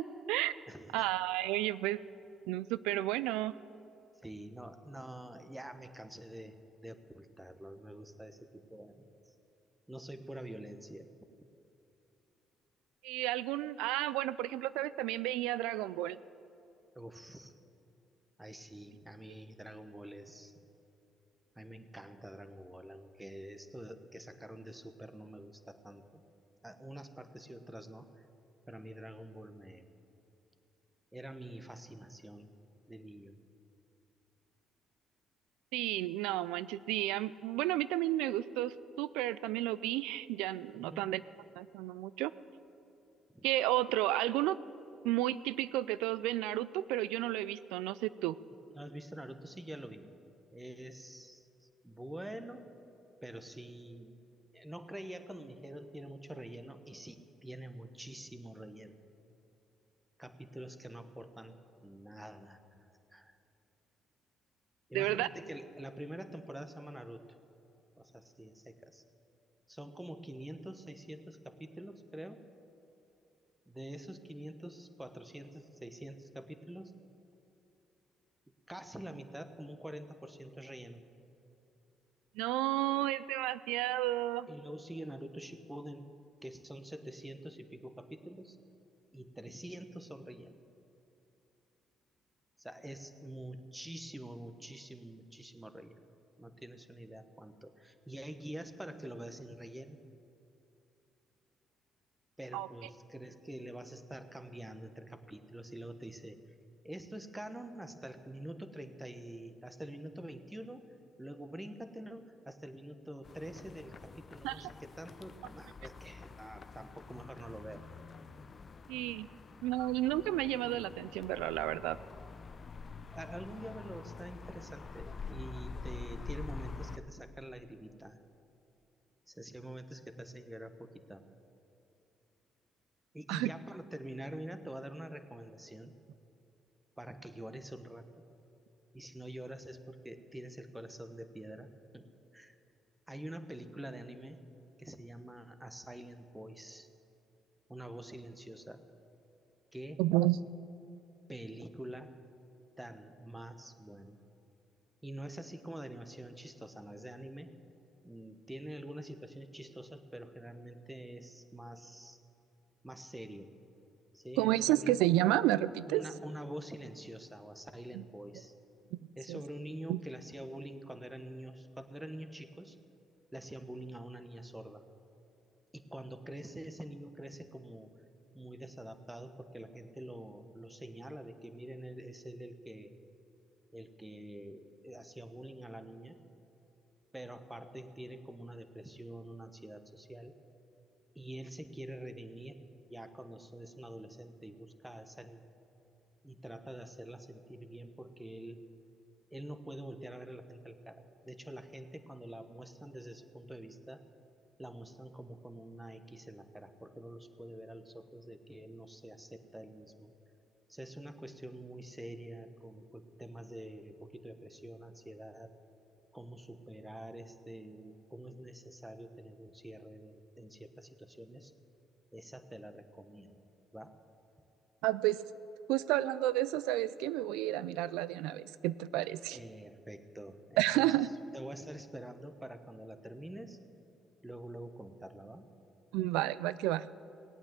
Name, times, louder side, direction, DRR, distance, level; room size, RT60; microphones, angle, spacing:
voice 1, 0.0-0.5 0.9-2.0 2.5-3.5 13.0-16.2 35.7-41.2 41.6-42.3 43.4-44.6 45.0-48.4 64.9-65.3 82.4-84.5 102.5-102.7 114.4-114.7 118.9-119.3 119.6-122.0 133.3-133.5 150.0-150.4 164.4-166.0 167.9-168.0 168.9-169.4 169.9-170.0 224.8-225.2 225.7-229.4 230.6-231.1 235.9-236.9, right 15 dB, 85° right, 18 dB, 0.3 m, -32 dB
voice 2, 4.2-9.1 9.9-11.1 16.9-17.5 18.4-20.5 21.6-26.2 26.6-28.2 28.7-29.8 31.1-32.5 32.9-33.4 40.7-41.1 43.3-43.5 48.5-50.1 50.5-52.7 53.2-54.2 54.5-59.0 60.2-61.6 61.8-62.6 63.1-63.4 64.9-67.2 68.0-69.0 69.7-72.4 73.7-76.9 78.7-81.0 84.5-86.0 86.4-88.6 89.1-90.6 92.6-95.9 96.4-100.0 102.4-106.4 106.8-110.9 111.2-117.8 123.1-128.2 129.3-131.2 133.1-135.9 137.0-138.1 138.9-142.0 142.3-142.6 143.1-144.4 144.8-146.9 147.7-148.8 149.7-150.0 151.3-152.2 152.8-154.2 155.0-157.5 158.0-162.2 162.8-163.5 164.1-165.0 165.9-168.5 169.2-172.8 173.3-174.8 175.7-177.9 178.3-182.9 183.7-186.2 187.1-190.3 191.1-192.6 192.9-195.5 196.2-198.6 199.3-204.0 204.6-210.1 210.7-215.5 216.1-221.5 222.1-223.4 223.7-223.9 229.3-231.0 231.3-233.6 234.2-235.4, right 1 dB, 10° right, 9 dB, 1.3 m, -47 dB
sound 1, 113.2-127.0, left 4 dB, 45° left, 0.7 m, -47 dB
18.0 x 8.8 x 7.6 m, 2.8 s
supercardioid pair, 55°, 0 cm